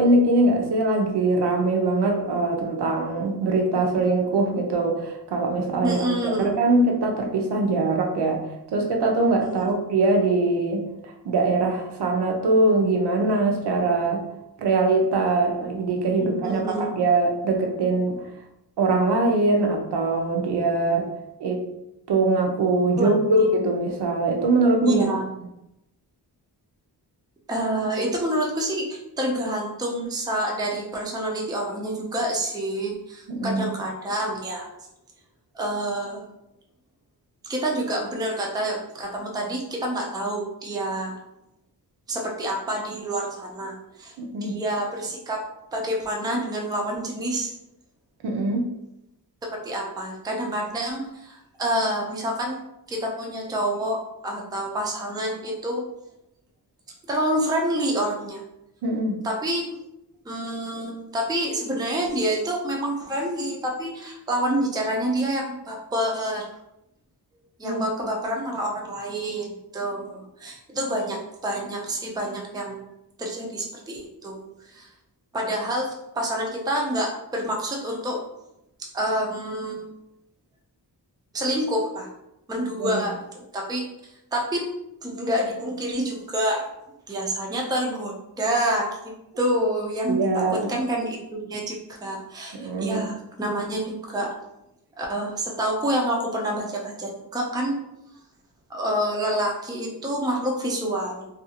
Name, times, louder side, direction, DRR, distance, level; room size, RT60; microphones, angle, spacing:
voice 1, 0.0-8.4 8.7-10.8 11.3-14.2 14.6-18.2 18.8-21.1 21.4-21.6 22.1-25.0 33.3-33.6 44.2-44.6 48.2-48.7 58.8-59.2 67.6-67.8 82.8-83.0 90.1-90.7 92.5-93.1, right 2 dB, 75° right, 2 dB, 0.6 m, -22 dB
voice 2, 5.8-6.5 9.4-9.6 16.2-16.9 23.0-23.5 24.8-25.3 27.5-34.7 35.5-36.2 37.4-41.2 42.1-45.4 45.7-47.5 49.6-52.6 52.9-55.9 57.1-58.4 59.2-59.8 60.3-66.4 67.6-69.5 69.7-72.8 73.2-74.9 75.3-78.2 78.9-79.9 81.3-82.1 82.5-83.8 84.3-86.7 87.1-90.4 90.7-94.3 95.0-97.7 98.7-101.3, right 1 dB, 10° right, -1 dB, 0.4 m, -28 dB
2.5 x 2.3 x 2.7 m, 0.86 s
wide cardioid pair, 125°, 40 cm